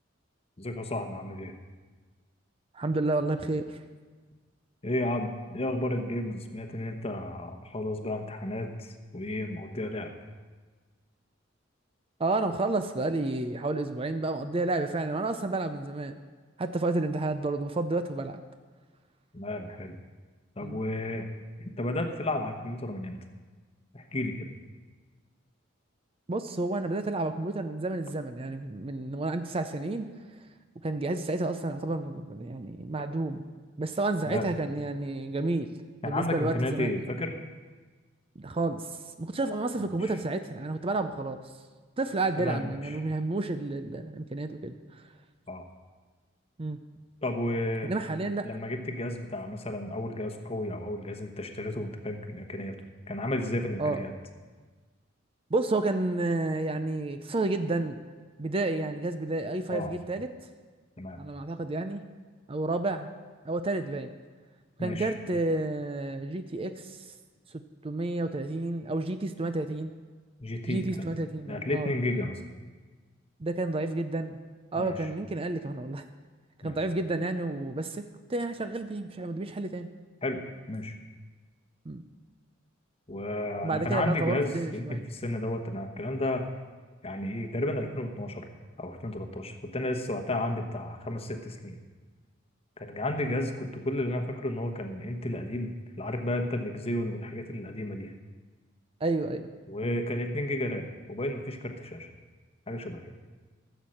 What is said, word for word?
ازيك يا صاحبي عامل ايه؟ الحمد لله والله بخير. ايه يا عم؟ ايه اخبار الجيمز؟ سمعت ان انت خلاص بقى امتحانات وايه مقضيها لعب. اه انا مخلص بقالي حوالي اسبوعين بقى مقضيها لعب فعلا، وانا اصلا بلعب من زمان. حتى في وقت الامتحانات برضه بفضي وقت وبلعب. تمام حلو. طب وانت بدأت تلعب على الكمبيوتر من امتى؟ احكي لي كده. بص، هو انا بدات العب على الكمبيوتر من زمن الزمن، يعني من وانا عندي تسع سنين. وكان جهازي ساعتها اصلا يعتبر يعني معدوم. بس طبعا ساعتها كان تمام. يعني جميل كان عندك بالنسبه للوقت امكانيات ايه زمان. فاكر؟ خالص ما كنتش عارف اصلا في الكمبيوتر ساعتها، يعني انا كنت بلعب وخلاص. طفل قاعد بيلعب، تمام يعني ما ماشي. بيهموش ال- ال- الامكانيات وكده. اه. مم. طب انما حاليا ولما لا. جبت الجهاز بتاع مثلا اول جهاز قوي او اول جهاز انت اشتريته وانت فاكر امكانياته كان عامل ازاي في الامكانيات؟ اه بص، هو كان آه، يعني اقتصادي جدا. بدائي، يعني جهاز بدائي اي خمسة جيل اه. ثالث على ما تمام. اعتقد يعني، او رابع او ثالث باين. كان ماشي كارت حلو. آه، جي تي اكس ستمية وتلاتين او جي تي ستمية وتلاتين. جي جي تي تي مثلا. ستمية وتلاتين هتلاقي اتنين اه. جيجا مثلا. ده كان ضعيف جدا. اه ماشي كان يمكن اقل كمان والله. كان ضعيف جدا يعني، وبس كنت يعني شغال بيه، مش مش حل تاني. حلو ماشي. مم. وانا بعد كان كده بقى عندي طورت الدنيا جهاز يمكن في شويه. السن دوت، انا الكلام ده يعني ايه تقريبا ألفين واتناشر او ألفين وتلتاشر، كنت انا لسه وقتها عندي بتاع خمس ست سنين. كان عندي جهاز كنت كل اللي انا فاكره ان هو كان انتل قديم، اللي عارف بقى انت الاكزيون والحاجات القديمه دي. ايوه ايوه. وكان اتنين جيجا رام، موبايل مفيش كارت شاشه، حاجه شبه كده.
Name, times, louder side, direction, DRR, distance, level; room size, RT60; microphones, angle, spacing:
voice 1, 0.6-1.5 4.8-10.1 19.3-19.9 20.6-21.3 21.8-23.2 23.9-24.5 34.3-34.5 36.0-37.3 39.8-39.9 42.4-42.9 45.5-45.7 47.2-47.9 48.4-52.8 53.1-54.1 59.7-59.9 61.0-61.2 64.8-65.1 70.4-71.1 71.5-72.4 74.7-75.1 76.6-76.8 80.2-80.4 80.7-80.9 83.1-86.5 87.0-88.5 88.8-91.8 92.8-98.1 99.7-102.1 102.7-103.1, left 1 dB, 30° left, 4 dB, 1.0 m, -32 dB
voice 2, 2.7-3.8 12.2-16.1 16.6-18.4 20.6-20.8 26.3-30.1 30.8-33.5 33.8-35.7 36.0-37.0 38.4-41.4 42.0-44.7 46.6-46.8 47.8-48.5 53.8-54.0 55.5-58.0 58.4-60.3 61.2-62.0 62.5-63.1 63.4-64.1 64.8-67.0 67.8-69.9 70.7-71.9 73.4-74.4 74.7-76.0 76.6-78.0 78.3-79.9 81.9-82.0 83.6-85.0 99.0-99.5, right 2 dB, 30° right, 9 dB, 0.5 m, -30 dB
14.5 x 7.2 x 6.3 m, 1.4 s
head